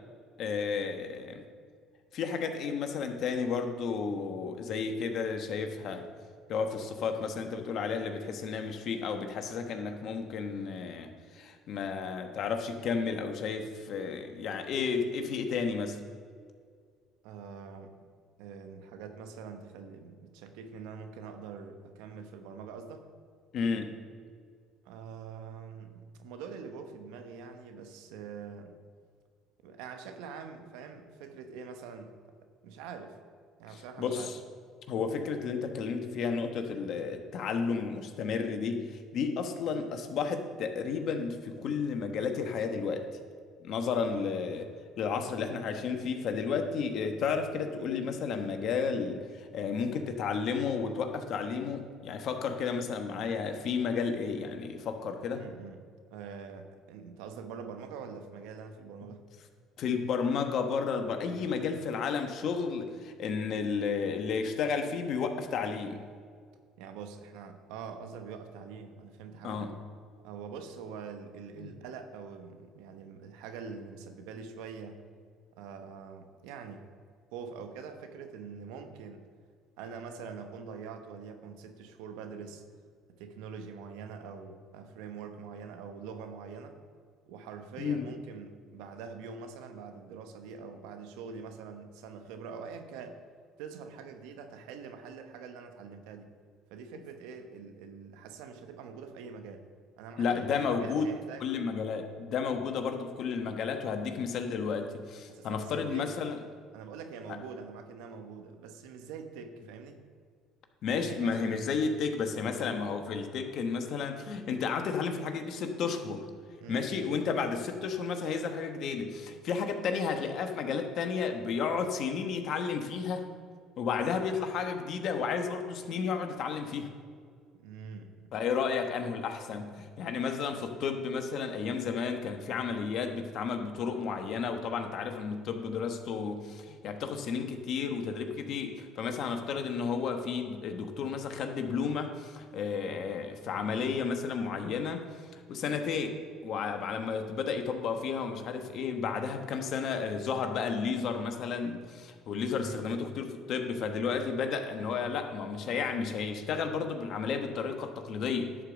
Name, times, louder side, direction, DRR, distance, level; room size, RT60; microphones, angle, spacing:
voice 1, 0.4-1.4 2.1-6.1 6.5-16.0 23.5-24.0 34.0-34.4 34.9-43.2 43.6-44.7 45.0-55.5 59.8-66.0 69.4-69.7 71.6-71.7 87.8-88.1 100.2-101.1 101.4-106.4 110.8-116.3 116.7-123.3 123.8-126.9 128.3-146.2 146.4-158.6, left 5 dB, 60° left, 6 dB, 1.1 m, -32 dB
voice 2, 17.2-18.0 18.4-23.0 24.8-28.8 29.6-32.2 32.6-33.2 33.6-34.3 44.0-44.3 55.3-55.8 56.1-59.2 61.3-61.7 66.8-69.8 70.2-75.0 75.6-76.9 77.3-79.3 79.8-82.6 83.1-86.7 87.3-93.2 93.6-96.3 96.7-99.7 100.0-101.5 105.3-106.1 106.7-110.0 110.9-111.6 116.6-116.9 127.6-128.3 152.6-153.0, right 5 dB, 80° right, 7 dB, 0.9 m, -44 dB
11.0 x 5.0 x 7.0 m, 2.1 s
supercardioid pair, 85°, 0 cm